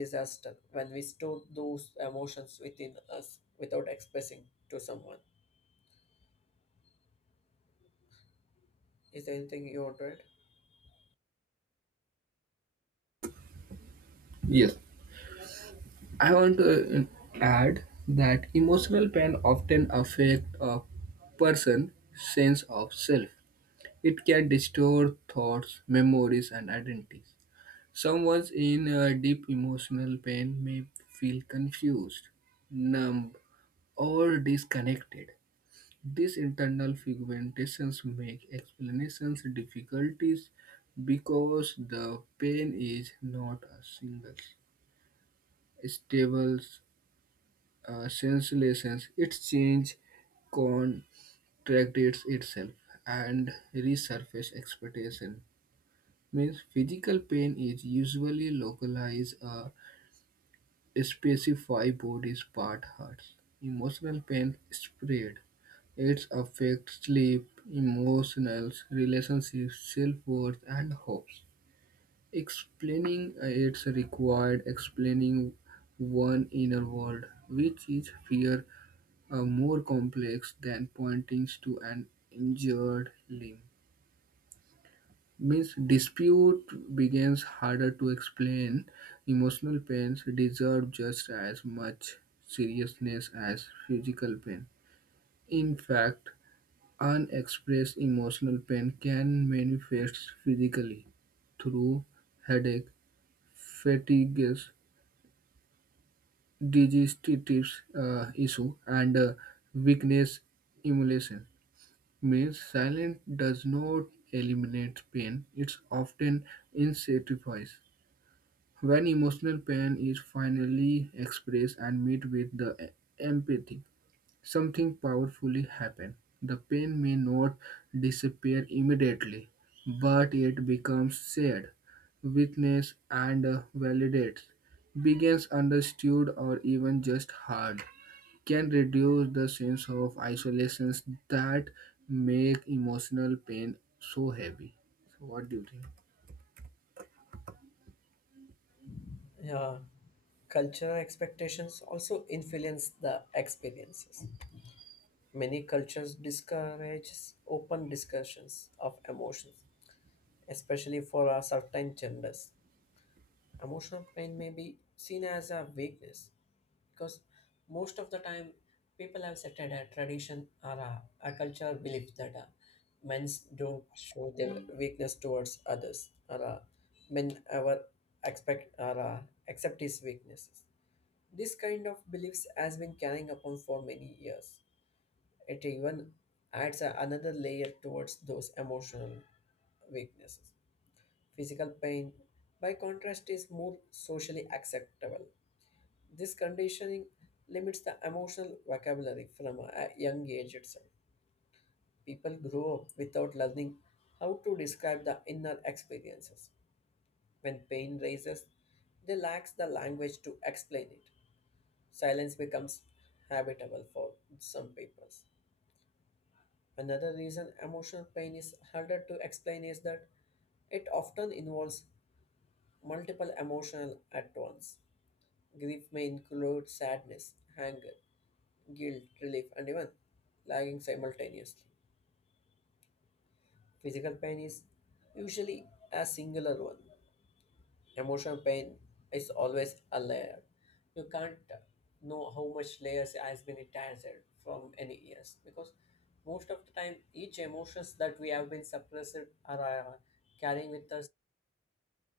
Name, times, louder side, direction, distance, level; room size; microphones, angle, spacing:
voice 1, 0.0-3.3 3.6-5.2 8.1-8.2 9.1-10.3 148.9-149.9 150.5-154.8 155.3-159.5 160.5-162.5 163.6-166.3 167.0-167.4 167.7-168.6 169.0-176.7 177.1-177.9 178.2-180.5 181.3-184.5 185.5-186.2 186.5-189.3 189.8-190.4 191.4-192.1 192.6-195.3 196.1-197.1 197.5-200.8 202.1-203.8 204.2-206.4 207.4-208.4 209.0-211.0 211.9-212.8 213.3-215.1 216.8-220.1 220.7-221.8 222.8-224.7 225.5-228.0 228.7-229.9 230.5-231.5 233.8-234.6 235.1-237.0 237.9-238.8 239.1-240.4 241.0-241.6 242.0-245.7 246.3-250.0 250.4-251.1, left 3 dB, 30° left, 0.4 m, -38 dB
voice 2, 14.4-14.8 15.1-15.8 16.1-20.8 21.2-23.3 23.8-27.2 27.7-30.9 31.1-32.2 32.7-33.3 34.0-35.2 36.0-43.6 43.8-44.5 45.8-46.8 47.8-49.9 50.5-51.0 51.7-52.7 53.1-55.4 56.3-59.9 61.0-63.3 63.6-65.3 66.0-71.4 72.3-78.9 79.3-82.1 82.3-83.6 85.4-92.2 92.5-94.7 95.5-96.1 97.0-101.0 101.6-102.0 102.4-102.9 103.7-104.7 106.6-110.4 110.8-111.4 112.2-117.8 118.8-122.9 123.2-123.8 124.4-126.1 126.4-129.4 129.9-131.7 132.2-134.4 134.9-138.2 138.5-143.8 144.0-144.7 145.2-145.9 148.4-148.5 148.8-148.9, right 4 dB, 45° right, 0.4 m, -30 dB
3.5 x 2.7 x 3.8 m
head